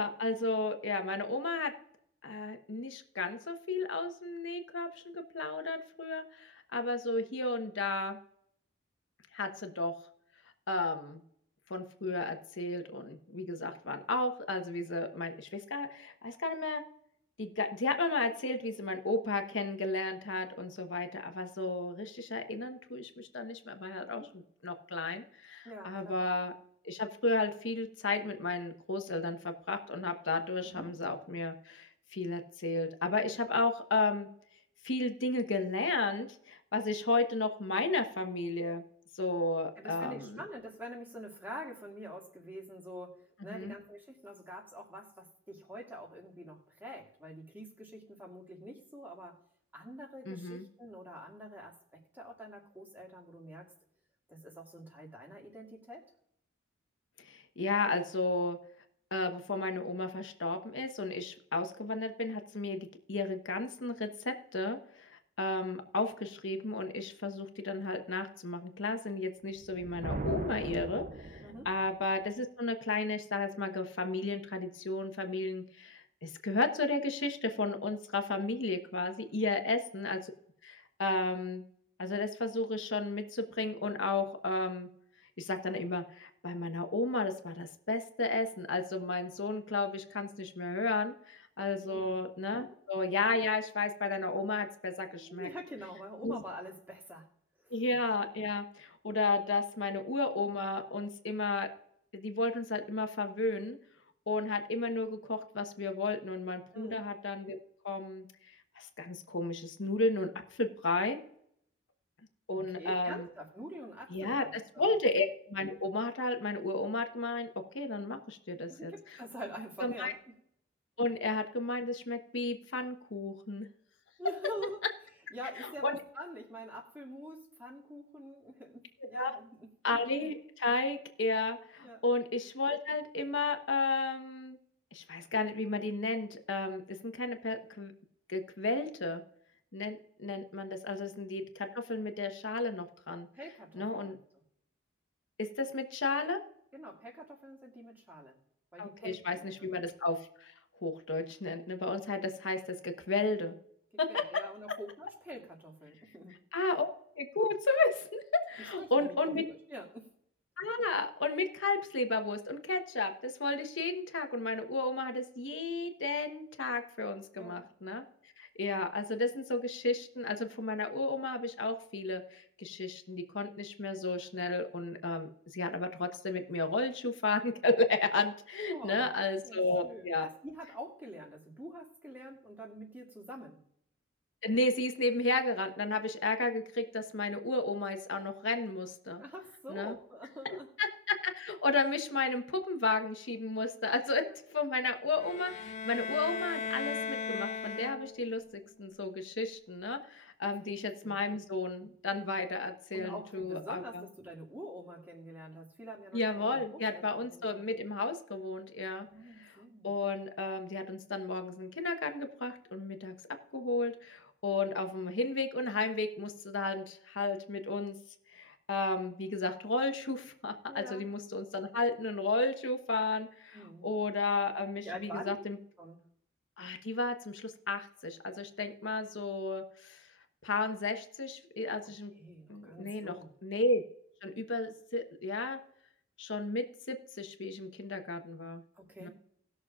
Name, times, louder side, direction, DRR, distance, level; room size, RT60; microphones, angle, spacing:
voice 1, 0.0-1.7 2.2-8.2 9.3-9.9 10.7-11.2 11.7-16.8 17.4-26.5 26.8-34.3 34.8-38.8 39.1-40.4 43.5-43.7 50.3-50.7 57.3-58.6 59.1-80.3 80.6-81.6 82.0-84.9 85.4-95.5 96.2-96.4 97.7-101.7 102.1-103.8 104.3-107.6 107.8-108.2 108.8-110.3 110.6-111.2 112.5-113.3 114.1-117.5 117.7-118.9 119.8-120.1 121.0-123.7 125.6-126.0 129.1-129.4 129.8-134.6 134.9-137.9 138.3-139.2 139.7-143.3 143.7-144.1 145.4-146.4 148.8-150.5 150.8-153.6 154.0-154.4 156.5-156.9 157.2-159.4 160.6-168.0 168.4-180.3 184.4-189.2 189.7-189.9 190.4-194.3 194.5-204.1 206.1-209.1 209.4-209.6 209.8-213.1 213.5-217.9 218.3-225.6 226.6-230.0 230.4-232.1 232.5-233.1 233.4-233.8 234.2-235.6 236.2-238.6 239.0-239.1, left 3 dB, 80° left, 6 dB, 1.2 m, -33 dB
voice 2, 25.6-26.2 30.6-30.9 33.2-33.4 39.8-43.1 43.4-49.4 49.7-53.7 54.3-56.0 71.4-71.7 91.9-92.2 92.6-92.7 95.1-97.3 97.6-97.8 106.7-107.0 112.5-114.9 118.7-120.2 124.2-124.8 125.3-129.7 131.8-132.0 143.4-144.2 146.7-148.4 148.7-149.7 154.1-156.4 158.8-159.2 159.5-160.1 167.4-167.7 178.7-179.2 179.4-183.6 189.2-190.7 194.2-194.3 200.6-200.7 201.0-201.2 202.9-207.8 209.0-209.9 220.7-221.1 223.5-223.9 224.8-225.3 225.8-226.0 232.1-233.3 238.8-239.1, equal, 10° right, 0 dB, 2.1 m, -46 dB
Thunder, 69.6-71.9, right 2 dB, 40° right, 0.6 m, -39 dB
sound 1, 195.2-198.4, left 6 dB, 35° left, 0.3 m, -37 dB
19.5 x 6.5 x 2.4 m, 0.69 s
head